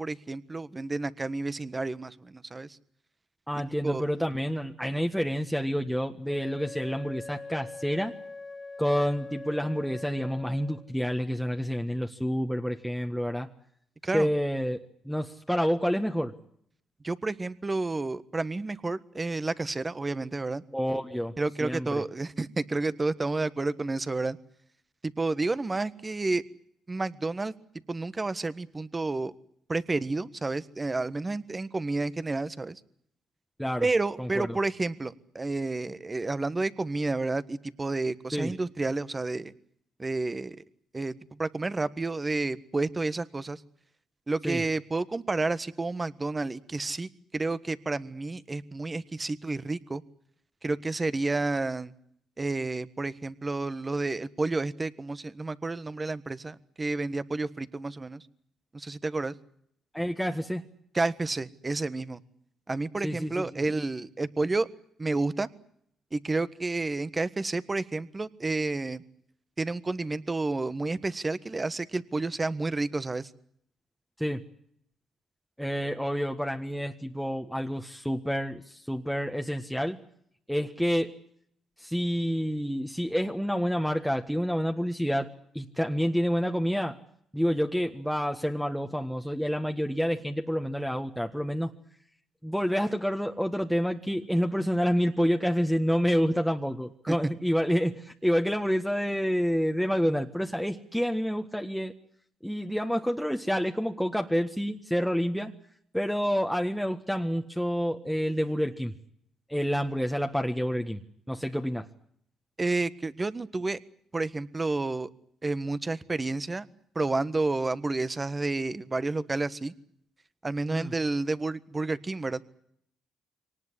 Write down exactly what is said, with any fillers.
por ejemplo, venden acá en mi vecindario más o menos, ¿sabes? Ah, Y entiendo, tipo, pero también hay una diferencia, digo yo, de lo que sería la hamburguesa casera con tipo las hamburguesas, digamos, más industriales, que son las que se venden en los súper, por ejemplo, ¿verdad? y claro, Que, nos, para vos, ¿cuál es mejor? yo por ejemplo, para mí es mejor eh, la casera, obviamente, ¿verdad? Obvio, Creo, creo que todo, siempre. creo que todos estamos de acuerdo con eso, ¿verdad? Tipo, digo nomás que McDonald's, tipo, nunca va a ser mi punto preferido, ¿sabes? Eh, al menos en, en comida en general, ¿sabes? Claro, Pero, pero por concuerdo. ejemplo, eh, eh, hablando de comida, ¿verdad? Y tipo de cosas Sí, industriales, o sea, de, de eh, tipo para comer rápido, de puestos y esas cosas, lo sí, que puedo comparar así como McDonald's y que sí creo que para mí es muy exquisito y rico, creo que sería, eh, por ejemplo, lo de el pollo este, como se, no me acuerdo el nombre de la empresa, que vendía pollo frito más o menos. No sé si te acuerdas. el K F C. K F C, ese mismo. A mí, por Sí, sí, sí, ejemplo, sí, sí. el, el pollo me gusta y creo que en K F C, por ejemplo, eh, tiene un condimento muy especial que le hace que el pollo sea muy rico, ¿sabes? Sí. Eh, obvio, para mí es tipo algo súper, súper esencial. Es que si, si es una buena marca, tiene una buena publicidad y también tiene buena comida, digo yo que va a ser más luego famoso y a la mayoría de gente por lo menos le va a gustar. Por lo menos volvés a tocar otro, otro tema que en lo personal a mí el pollo K F C no me gusta tampoco. Con- igual, igual que la hamburguesa de, de McDonald's. Pero ¿sabes qué? A mí me gusta y, es- y digamos es controversial. Es como Coca, Pepsi, Cerro Limpia. Pero a mí me gusta mucho el de Burger King. El- La hamburguesa de la parrilla de Burger King. No sé qué opinas. Eh, que yo no tuve, por ejemplo, eh, mucha experiencia probando hamburguesas de varios locales así, al menos en Mm, del de Bur- Burger King, ¿verdad?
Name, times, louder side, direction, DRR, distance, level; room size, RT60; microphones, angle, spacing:
voice 1, 0.0-2.8 3.8-4.0 14.0-14.3 17.0-20.6 21.4-24.4 25.0-26.4 26.9-27.5 27.9-29.3 29.7-32.8 33.8-39.5 40.0-40.6 40.9-43.6 44.3-50.0 50.6-51.9 52.4-58.2 58.7-59.3 60.9-62.2 62.7-64.7 65.0-65.5 66.1-69.0 69.6-73.3 97.1-97.2 112.6-113.8 114.1-115.1 115.4-116.7 116.9-119.7 120.4-122.4, right 3 dB, 25° right, 14 dB, 1.4 m, -30 dB
voice 2, 3.5-8.1 8.8-13.5 14.1-16.3 20.7-21.3 21.6-22.0 33.6-33.9 34.2-34.6 38.3-38.5 44.4-44.6 59.9-60.6 63.0-63.6 74.2-74.4 75.6-80.0 80.5-81.1 81.8-87.0 87.3-91.7 92.4-101.9 102.4-105.5 105.9-108.9 109.5-111.0 111.3-111.9 120.7-120.9, equal, ahead, 3 dB, 1.6 m, -28 dB
Wind instrument woodwind instrument, 6.3-10.9, left 3 dB, 35° left, 1.2 m, -42 dB
24.0 x 19.0 x 9.7 m, 0.71 s
supercardioid pair, 55°, 0 cm